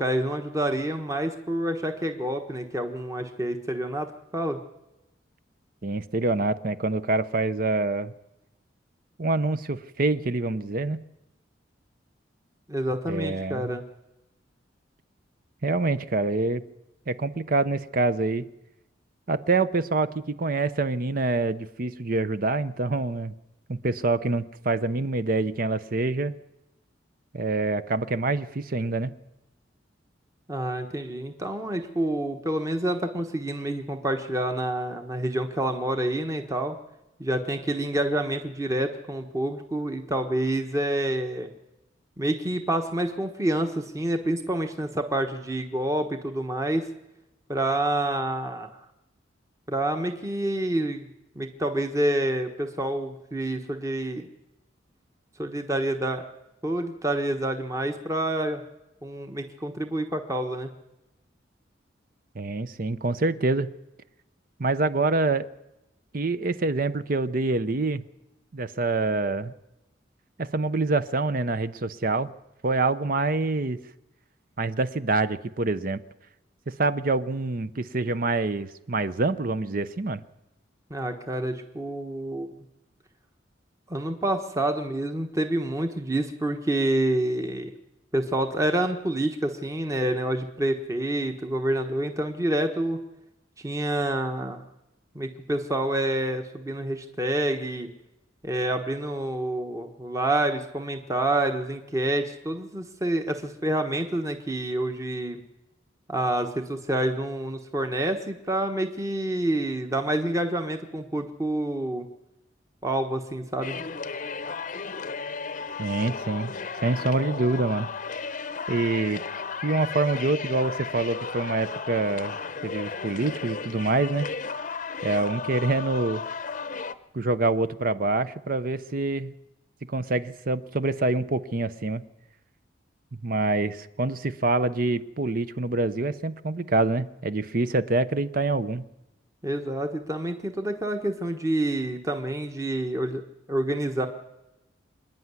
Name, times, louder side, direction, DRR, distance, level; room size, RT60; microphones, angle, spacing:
voice 1, 0.0-4.1 4.3-4.6 12.7-13.8 30.5-36.8 37.2-41.5 42.2-46.9 47.5-48.7 49.7-51.1 51.3-54.3 55.4-56.2 56.6-58.6 59.0-60.7 80.9-82.5 83.9-87.7 88.1-93.0 93.6-94.6 95.1-97.9 98.4-105.4 106.1-112.1 112.8-113.8 139.4-143.2 143.5-144.1, right 1 dB, 15° right, 5 dB, 1.2 m, -28 dB
voice 2, 5.8-8.1 9.2-11.0 13.1-13.8 15.6-16.6 17.1-18.4 19.3-23.3 23.7-26.3 27.3-29.1 62.3-63.7 64.6-65.5 66.1-68.0 68.5-69.5 70.4-72.3 72.6-73.8 74.6-76.0 76.8-80.2 115.8-116.5 116.8-117.9 118.7-119.2 119.6-122.4 122.6-124.3 125.0-126.2 127.1-129.3 129.9-132.0 133.2-138.8, right 3 dB, 50° right, 13 dB, 0.8 m, -26 dB
sound 1, 113.6-126.9, left 5 dB, 45° left, 0.8 m, -34 dB
26.0 x 10.5 x 9.7 m, 0.95 s
head